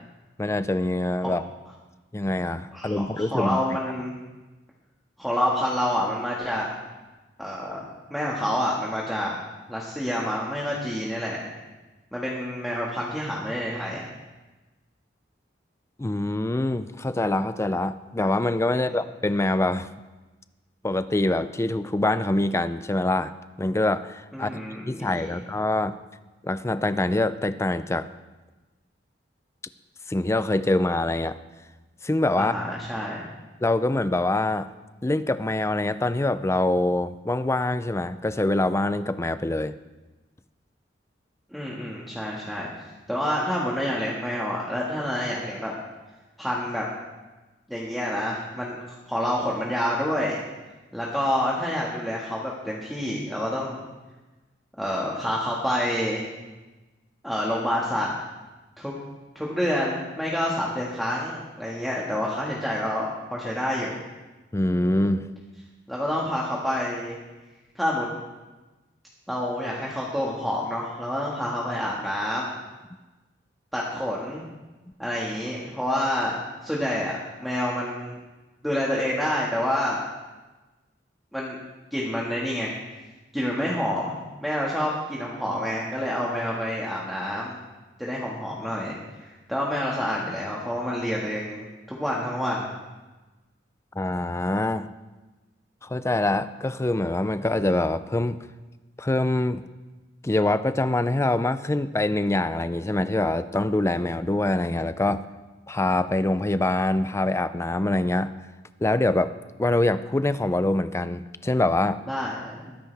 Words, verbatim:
มันอาจจะมีของแบบยังไงอะอารมณ์ความรู้สึกของเรามันมันแตกต่างของเราพันธุ์เราอ่ะมันมาจากเอ่อแม่ของเขาอ่ะมันมาจากรัสเซียมั้งไม่ก็จีนนี่แหละมันเป็นแมวพันธุ์ที่หาไม่ได้ในไทยอ่ะอืมเข้าใจละเข้าใจละแบบว่ามันก็ไม่ได้แบบเป็นแมวแบบปกติแบบที่ทุกทุกบ้านเขามีกันใช่ไหมล่ะมันก็แบบอาจจะอือหือมีนิสัยแล้วก็ลักษณะต่างๆที่แตกต่างจากสิ่งที่เราเคยเจอมาอะไรเงี้ยซึ่งแบบว่า อ่าฮะใช่เราก็เหมือนแบบว่าเล่นกับแมวอะไรเงี้ยตอนที่แบบเราว่างๆใช่ไหมก็ใช้เวลาว่างเล่นกับแมวไปเลยอืมอืมใช่ใช่แต่ว่าถ้าหมดเราอยากเลี้ยงแมวอ่ะแล้วถ้านายอยากเลี้ยงแบบพันธุ์แบบอย่างเงี้ยนะมันของเราขนมันยาวด้วยแล้วก็ถ้าอยากดูแลเขาแบบเต็มที่เราก็ต้องเอ่อพาเขาไปเอ่อโรงพยาบาลสัตว์ทุกทุกเดือนไม่ก็สามเดือนครั้งอะไรเงี้ยแต่ว่าค่าใช้จ่ายก็พอใช้ได้อยู่อืมแล้วก็ต้องพาเขาไปถ้าหมดเราอยากให้เขาโตผอมเนาะเราก็ต้องพาเขาไปอาบน้ำ ตัดขนอะไรอย่างนี้เพราะว่าส่วนใหญ่อะแมวมันดูแลตัวเองได้แต่ว่ามันกลิ่นมันในนี่ไงกลิ่นมันไม่หอมแม่เราชอบกลิ่นหอมๆไงก็เลยเอาแมวไปอาบน้ำจะได้หอมๆหน่อยแต่ว่าแมวเราสะอาดอยู่แล้วเพราะว่ามันเลียตัวเองทุกวันทั้งวันอ่าเข้าใจแล้วก็คือเหมือนว่ามันก็อาจจะแบบว่าเพิ่มเพิ่มกิจวัตรประจำวันให้เรามากขึ้นไปหนึ่งอย่างอะไรอย่างงี้ใช่ไหมที่แบบว่าต้องดูแลแมวด้วยอะไรเงี้ยแล้วก็พาไปโรงพยาบาลพาไปอาบน้ำอะไรเงี้ยแล้วเดี๋ยวแบบว่าเราอยากพูดในของวาโลเหมือนกันเช่นแบบว่าได้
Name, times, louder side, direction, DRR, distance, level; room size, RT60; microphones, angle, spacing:
voice 1, 0.4-1.4 2.1-3.6 16.0-19.9 20.8-24.5 24.9-26.0 26.4-28.1 30.1-31.4 32.0-32.6 33.6-34.7 35.0-39.7 64.5-65.3 93.9-94.9 95.8-98.4 99.0-99.6 100.2-105.2 105.7-108.3 108.8-109.3 109.6-112.0, left 2 dB, 15° left, 13 dB, 0.5 m, -24 dB
voice 2, 2.7-4.1 5.2-6.7 7.4-9.3 9.7-11.6 12.1-14.1 18.8-18.9 24.3-25.4 32.4-33.4 41.5-45.7 46.4-46.8 47.7-48.8 49.1-50.4 50.9-53.8 54.8-56.3 57.2-58.1 58.8-58.9 59.4-64.0 65.9-67.2 67.8-68.1 69.3-72.5 73.7-74.4 75.0-76.4 76.6-78.2 78.6-80.0 81.3-81.6 81.9-82.7 83.3-87.5 88.0-92.7 112.1-112.8, left 1 dB, ahead, -5 dB, 1.8 m, -28 dB
22.0 x 10.5 x 3.5 m, 1.2 s
head